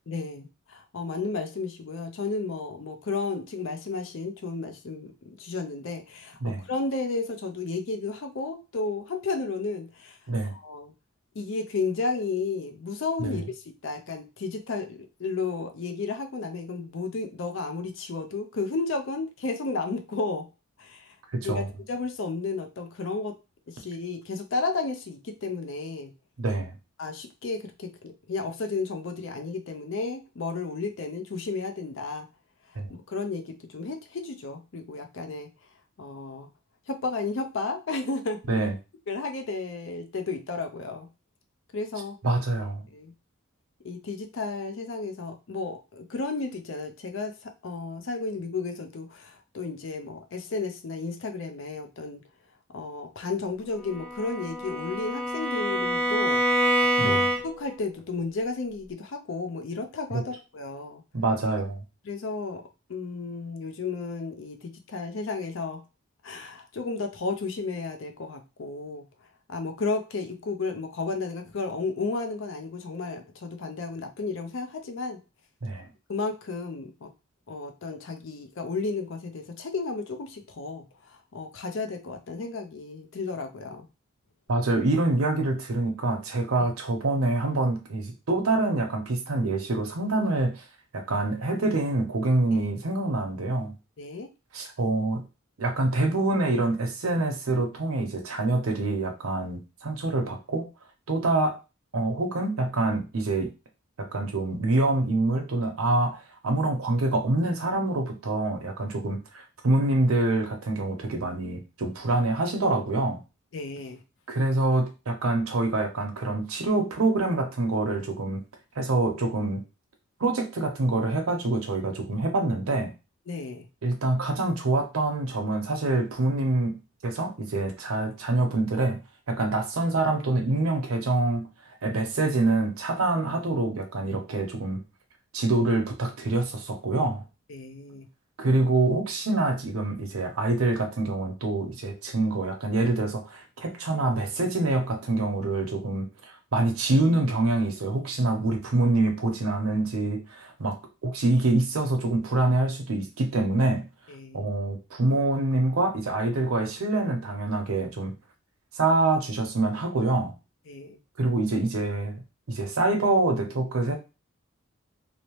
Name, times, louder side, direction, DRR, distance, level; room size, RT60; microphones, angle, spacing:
voice 1, 0.1-5.1 5.4-10.2 10.4-10.9 11.3-20.5 20.8-21.1 21.4-23.4 23.7-26.1 27.0-32.3 33.1-35.5 36.0-36.5 36.9-38.4 39.1-41.1 41.7-42.2 42.6-43.1 43.8-52.2 52.7-56.4 57.0-57.2 57.6-61.0 62.0-62.6 62.9-65.8 66.2-69.1 69.5-75.2 76.1-77.1 77.5-83.9 86.6-86.7 94.0-94.3 113.5-114.0 123.3-123.7 137.5-138.1 154.1-154.5 160.7-161.0, left 3 dB, 65° left, 5 dB, 0.5 m, -33 dB
voice 2, 21.3-21.7 26.4-26.7 32.8-32.9 38.5-38.7 42.2-42.8 57.0-57.3 60.1-60.2 61.1-61.8 75.6-75.9 84.5-90.6 90.9-93.7 94.5-95.2 95.6-100.7 101.1-101.5 101.9-103.5 104.0-106.2 106.4-113.2 114.3-118.4 118.8-119.6 120.2-122.9 123.8-126.8 127.0-129.0 129.3-131.5 131.8-134.8 135.3-137.2 138.4-146.1 146.5-150.8 151.0-153.9 154.3-158.2 158.8-160.3 161.2-162.1 162.5-164.0, right 2 dB, 80° right, 4 dB, 0.7 m, -26 dB
Bowed string instrument, 53.9-57.7, equal, 5° left, 0.3 m, -26 dB
2.7 x 2.0 x 3.0 m, 0.29 s
head